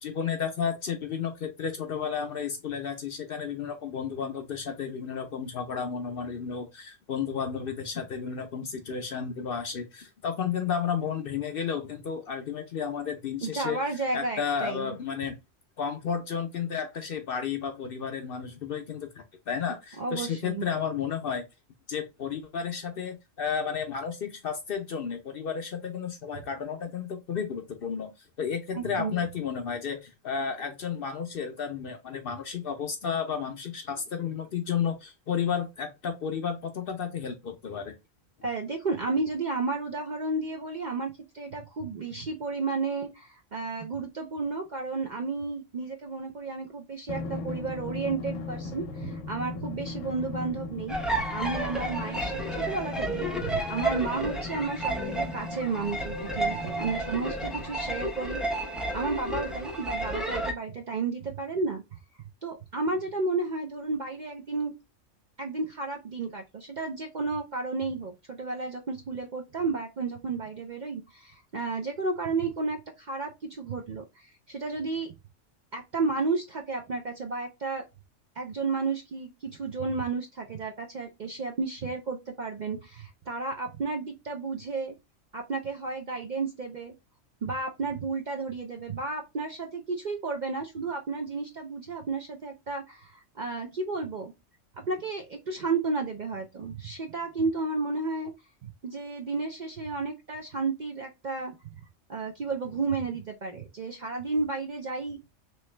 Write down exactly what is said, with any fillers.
জীবনে দেখা যাচ্ছে বিভিন্ন ক্ষেত্রে ছোটবেলায় আমরা স্কুলে গেছি, সেখানে বিভিন্ন রকম বন্ধু বান্ধবদের সাথে বিভিন্ন রকম ঝগড়া মনোমালিন্য, বন্ধু বান্ধবীদের সাথে বিভিন্ন রকম সিচুয়েশন গুলো আসে। তখন কিন্তু আমরা মন ভেঙে গেলেও কিন্তু আলটিমেটলি আমাদের দিন শেষে যাওয়ার জায়গা একটা একটাই। আহ, মানে কমফোর্ট জোন কিন্তু একটা সেই বাড়ি বা পরিবারের মানুষগুলোই কিন্তু থাকে, তাই না? তো অবশ্যই। সেক্ষেত্রে আমার মনে হয় যে পরিবারের সাথে আহ, মানে মানসিক স্বাস্থ্যের জন্য পরিবারের সাথে কিন্তু সময় কাটানোটা কিন্তু খুবই গুরুত্বপূর্ণ। তো এক্ষেত্রে একদমই। আপনার কি মনে হয় যে আহ, একজন মানুষের তার মে- মানে মানসিক অবস্থা বা মানসিক স্বাস্থ্যের উন্নতির জন্য পরিবার একটা পরিবার কতটা তাকে হেল্প করতে পারে? আহ, দেখুন, আমি যদি আমার উদাহরণ দিয়ে বলি, আমার ক্ষেত্রে এটা খুব বেশি পরিমাণে আহ, গুরুত্বপূর্ণ, কারণ আমি নিজেকে মনে করি আমি খুব বেশি একটা পরিবার ওরিয়েন্টেড পার্সন। আমার খুব বেশি বন্ধু বান্ধব নেই। আমি আমার মায়ের সাথে ছোটবেলা থেকে, আমার মা হচ্ছে আমার সব থেকে কাছের মানুষ প্রথমত। আমরা সমস্ত কিছু শেয়ার করি। আমার বাবাও তাই, আমার বাবা তো হয়তো বাড়িতে টাইম দিতে পারেন না। তো আমার যেটা মনে হয়, ধরুন বাইরে একদিন একদিন খারাপ দিন কাটলো, সেটা যে কোনো কারণেই হোক, ছোটবেলায় যখন স্কুলে পড়তাম বা এখন যখন বাইরে বেরোই, আহ, যে কোনো কারণেই কোনো একটা খারাপ কিছু ঘটলো, সেটা যদি একটা মানুষ থাকে আপনার কাছে, বা একটা একজন মানুষ কি কিছু জন মানুষ থাকে যার কাছে এসে আপনি শেয়ার করতে পারবেন, তারা আপনার দিকটা বুঝে আপনাকে হয় গাইডেন্স দেবে, বা আপনার ভুলটা ধরিয়ে দেবে, বা আপনার সাথে কিছুই করবে না, শুধু আপনার জিনিসটা বুঝে আপনার সাথে একটা আহ, কি বলবো, আপনাকে একটু সান্ত্বনা দেবে হয়তো। সেটা কিন্তু আমার মনে হয় যে দিনের শেষে অনেকটা শান্তির একটা আহ, কি বলবো ঘুম এনে দিতে পারে। যে সারাদিন বাইরে যাই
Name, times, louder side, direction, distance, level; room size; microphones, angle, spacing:
voice 1, 0.0-13.8 14.1-15.4 15.8-21.4 21.9-28.1 28.4-37.9, left 7 dB, 60° left, 0.7 m, -32 dB
voice 2, 13.4-15.0 20.0-20.6 28.7-29.3 38.4-58.7 58.9-62.0 62.4-64.7 65.4-75.1 75.7-77.8 78.4-85.0 85.3-86.9 87.4-94.3 94.8-98.3 98.6-101.8 102.1-105.2, right 3 dB, 50° right, 0.5 m, -32 dB
Drum, 47.1-58.1, left 3 dB, 90° left, 1.0 m, -38 dB
sound 1, 50.9-60.5, right 1 dB, ahead, 0.3 m, -32 dB
3.2 x 2.9 x 3.1 m
omnidirectional pair, 1.3 m